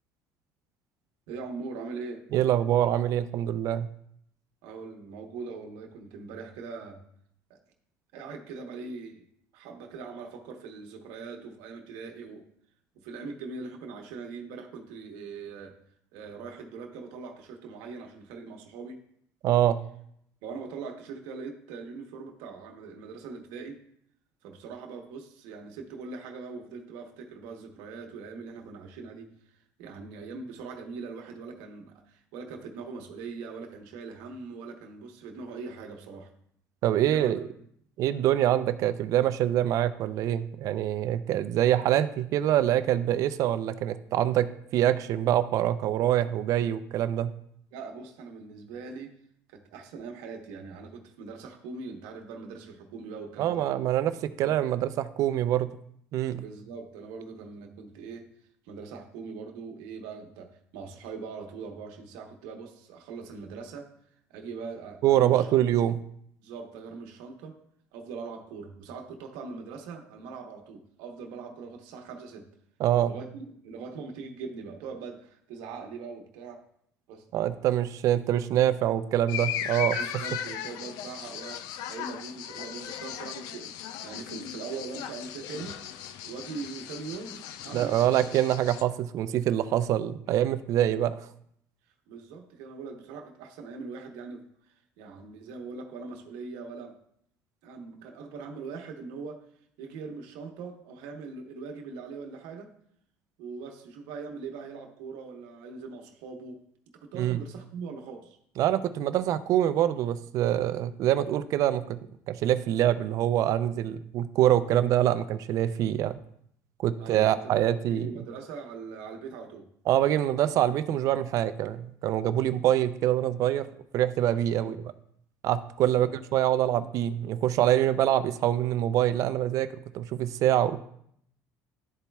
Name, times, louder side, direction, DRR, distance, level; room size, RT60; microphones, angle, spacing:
voice 1, 1.3-2.2 4.6-7.0 7.5-7.6 8.1-9.3 9.5-12.5 12.9-15.8 16.1-19.0 20.4-23.8 24.4-29.3 29.8-36.3 36.9-37.4 47.7-49.2 49.5-53.7 56.3-58.3 58.6-63.9 64.3-65.6 66.4-67.6 67.9-72.5 73.1-76.6 77.1-77.2 80.0-85.8 86.2-88.3 90.3-90.4 92.1-94.4 95.0-97.0 97.6-99.4 99.8-102.7 103.4-106.6 106.9-108.4 110.7-110.8 117.0-117.6 117.9-119.7 124.5-124.8 125.8-126.2, right 4 dB, 85° right, 3 dB, 1.0 m, -41 dB
voice 2, 2.3-3.9 19.4-19.8 36.8-37.4 38.0-47.3 53.4-55.7 56.1-56.4 65.0-66.0 72.8-73.1 77.3-80.0 87.7-91.3 107.1-107.4 108.6-112.0 112.3-116.2 116.8-118.1 119.9-123.7 123.9-124.8 125.4-129.7 129.9-130.8, right 12 dB, 60° right, 12 dB, 0.4 m, -25 dB
sound 1, 79.3-88.8, left 10 dB, 75° left, 0.4 m, -37 dB
11.5 x 4.1 x 2.3 m, 0.69 s
cardioid pair, 115°, 6 cm